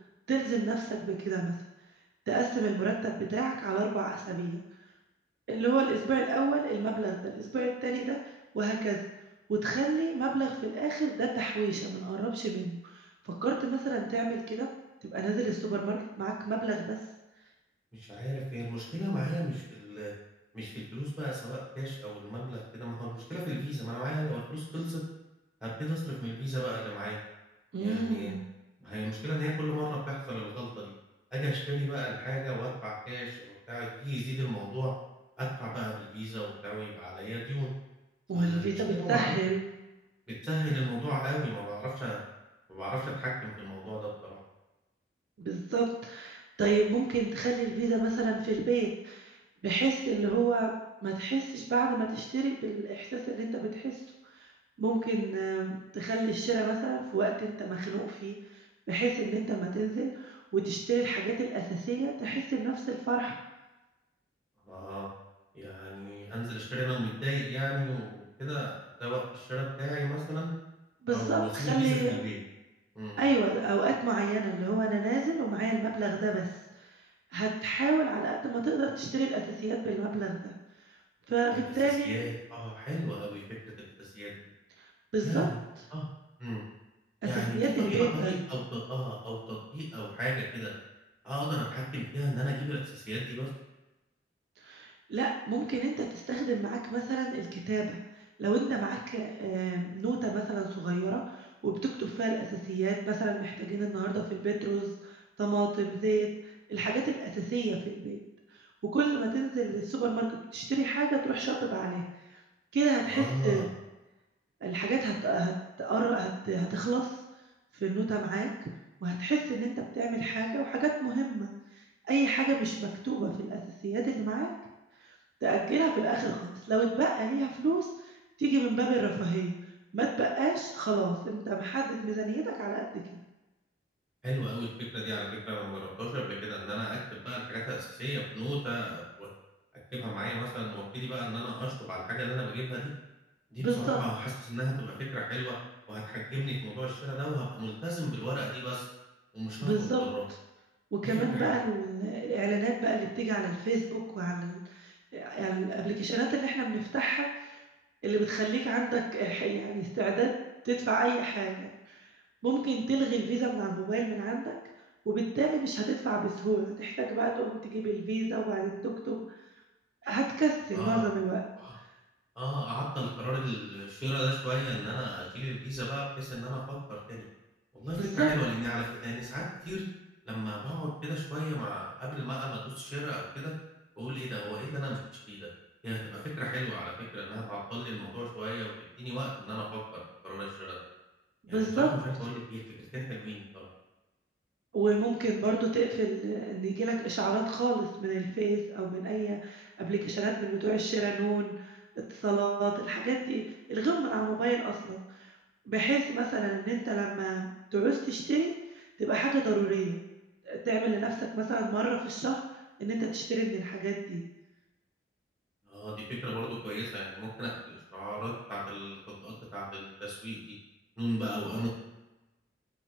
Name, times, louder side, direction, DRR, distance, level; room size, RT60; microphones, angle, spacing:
voice 1, 0.3-1.5 2.3-4.6 5.5-8.2 8.5-9.0 9.5-12.9 13.2-14.7 15.0-17.0 27.7-28.4 38.3-39.6 45.4-49.3 49.6-50.7 51.0-54.0 54.8-58.6 58.9-63.4 71.0-72.2 73.2-76.5 77.3-80.5 81.3-82.3 85.1-85.5 87.2-88.3 94.6-98.0 98.4-106.3 106.7-108.2 108.9-112.0 112.7-113.7 114.6-117.2 117.7-118.5 119.0-121.5 122.0-124.5 125.4-127.9 128.4-129.5 129.9-133.2 143.6-144.0 149.6-150.0 150.9-157.6 158.0-160.4 160.6-162.0 162.4-164.5 165.1-169.2 170.0-171.5 177.9-178.3 191.4-191.9 194.7-203.4 203.7-205.3 205.7-210.0 210.4-212.4 212.8-214.2, right 4 dB, 65° right, 1 dB, 0.3 m, -30 dB
voice 2, 17.9-20.1 20.5-25.0 25.6-27.2 27.8-28.3 28.8-30.9 31.3-34.9 35.4-37.7 38.3-39.3 40.4-42.2 42.7-44.4 64.6-65.1 65.5-70.5 71.1-72.4 72.9-73.3 81.5-81.7 82.0-84.3 85.2-85.6 85.9-86.1 86.4-86.6 87.2-90.7 91.2-93.5 113.1-113.7 134.2-139.3 139.9-142.9 143.5-145.5 145.9-148.9 149.3-150.2 151.1-151.7 170.7-171.0 171.6-171.7 172.4-177.2 177.7-179.8 180.2-183.5 184.0-185.0 185.3-185.5 185.8-188.7 189.0-190.8 191.5-193.7 215.7-220.5 221.0-221.7, equal, 5° right, -8 dB, 1.0 m, -35 dB
3.1 x 2.5 x 2.7 m, 1.0 s
head